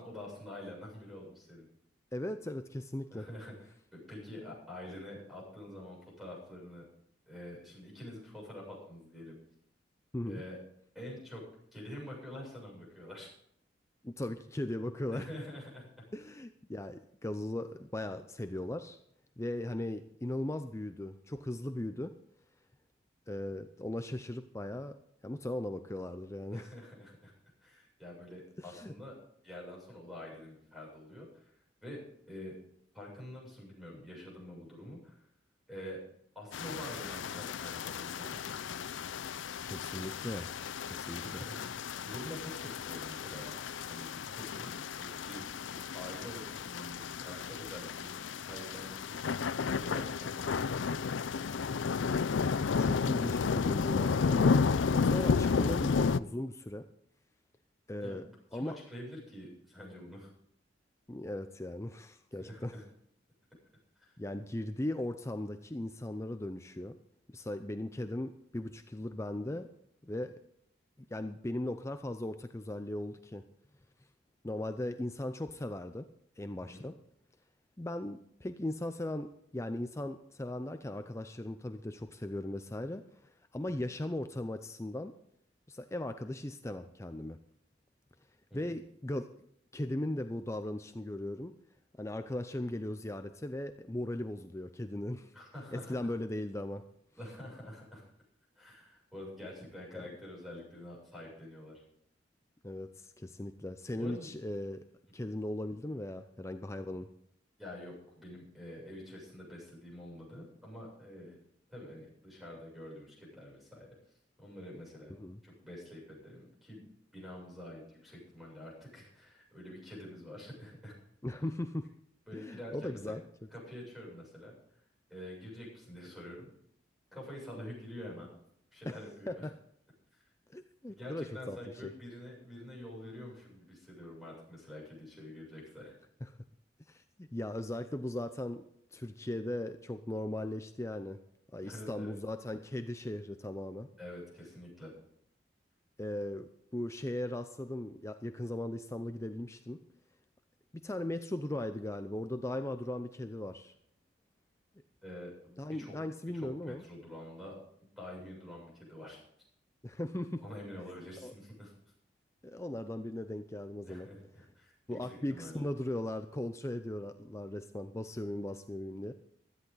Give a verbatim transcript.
O da aslında ailenden biri olmuş senin. Evet, evet, kesinlikle. Peki a- ailene attığın zaman fotoğraflarını, e, şimdi ikiniz bir fotoğraf attınız diyelim. Hı hı. E, En çok kediye mi bakıyorlar, sana mı bakıyorlar? Tabii ki kediye bakıyorlar. Ya gazozu bayağı seviyorlar. Ve hani inanılmaz büyüdü. Çok hızlı büyüdü. Ee, ona şaşırıp bayağı ya muhtemelen ona bakıyorlardır yani. Yani böyle aslında bir yerden sonra o da ailenin bir ferdi oluyor. Ve e, farkında mısın bilmiyorum, yaşadın mı bu durumu? E, Aslında o da ailenin bir ferdi oluyor. Kesinlikle. Kesinlikle. Bununla çok çekiyorum mesela. Hani kedinin bir aile oluşturmanın, karakter özelliğinin sahiplenmesi için gerçekten çok önemli. Muhtemelen açıklamaları çok uzun bir süre. Ee, Ya kim ama açıklayabilir ki sence bunu? evet yani gerçekten. Yani girdiği ortamdaki insanlara dönüşüyor. Mesela benim kedim bir buçuk yıldır bende ve yani benimle o kadar fazla ortak özelliği oldu ki. Normalde insan çok severdi en Hı hı. başta. Ben pek insan seven yani insan seven derken arkadaşlarımı tabii ki de çok seviyorum vesaire. Ama yaşam ortamı açısından mesela ev arkadaşı istemem kendime. Hı hı. Ve ga- kedimin de bu davranışını görüyorum. Hani arkadaşlarım geliyor ziyarete ve morali bozuluyor kedinin. Eskiden böyle değildi ama. Bu arada gerçekten karakter özelliklerine sahipleniyorlar. Evet, kesinlikle. Bu Senin arada hiç e, kedin olabildi mi veya herhangi bir hayvanın? ya yok, benim e, ev içerisinde beslediğim olmadı ama e, tabii hani dışarıda gördüğümüz kediler vesaire. Onları mesela Hı hı. çok besleyip ederim ki binamıza ait yüksek ihtimalle artık öyle bir kedimiz var. Böyle O da girerken mesela güzel. Çok... kapıyı açıyorum mesela. E, girecek misin diye soruyorum. Kafayı Hı hı. sallıyor, giriyor hemen. Bir şeyler yapıyor. Bu da çok Gerçekten tatlı bir sanki şey. böyle birine birine yol veriyormuşum gibi hissediyorum artık mesela kedi içeri girecekse. Ya özellikle bu zaten Türkiye'de çok normalleşti yani. Ay, Evet, İstanbul evet. zaten kedi şehri tamamen. Evet, kesinlikle. Ee, Bu şeye rastladım. Ya- yakın zamanda İstanbul'a gidebilmiştim. Bir tane metro durağıydı galiba. Orada daima duran bir kedi var. Ee, Hang- birçok Hangisi bilmiyorum birçok ama. metro durağında daimi duran bir kedi var. Ona emin olabilirsin. Onlardan birine denk geldim o zaman. Bu Yüksek akbil ihtimalle. kısmında duruyorlar. Kontrol ediyorlar resmen. Basıyor muyum basmıyor muyum diye.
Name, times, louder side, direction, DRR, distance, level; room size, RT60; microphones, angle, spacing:
voice 1, 0.0-1.7 3.1-6.9 7.3-9.3 10.2-10.6 10.9-11.4 11.7-13.3 15.1-15.9 26.5-27.3 27.6-29.1 29.4-31.5 31.8-32.0 32.3-32.5 32.9-35.2 35.7-36.0 36.3-38.5 41.1-43.5 43.9-49.2 49.5-51.2 58.0-58.2 58.5-60.3 62.4-62.8 64.0-64.1 76.6-76.9 83.6-83.7 88.5-88.8 95.3-96.1 97.2-98.0 98.6-101.8 103.9-104.3 107.6-111.4 111.7-113.9 114.4-115.1 115.4-116.9 117.1-121.0 122.3-123.1 123.5-124.5 125.1-126.5 127.1-128.3 128.7-129.5 130.1-130.2 131.0-135.9 141.6-142.2 144.0-144.9 155.0-156.0 156.3-157.5 158.0-159.2 160.4-161.7 163.9-165.7, left 1 dB, ahead, -4 dB, 7.4 m, -47 dB
voice 2, 2.1-3.3 10.1-10.4 14.0-15.3 16.1-19.0 19.4-22.1 23.3-25.0 25.2-26.7 28.6-28.9 39.6-40.5 40.8-41.4 52.8-54.6 54.9-56.9 57.9-58.3 58.5-58.8 61.1-62.8 64.2-67.0 67.3-69.7 70.0-70.3 71.1-73.4 74.4-76.1 76.4-76.9 77.8-85.1 85.7-87.4 88.5-89.3 89.7-91.5 92.0-95.3 95.7-96.8 99.9-100.1 102.6-104.8 105.1-107.1 115.2-115.4 121.2-121.9 122.3-123.2 128.9-129.0 129.3-129.5 130.5-131.9 136.2-136.3 136.9-138.6 138.9-141.2 141.5-143.9 146.0-149.8 150.7-153.7 155.6-156.8 159.8-160.4 161.2-161.3 162.4-164.1 164.9-169.1, left 1 dB, 15° left, 8 dB, 0.5 m, -38 dB
Rain with thunder, 36.5-56.2, left 5 dB, 85° left, 0.5 m, -32 dB
16.5 x 13.5 x 4.0 m, 0.69 s
head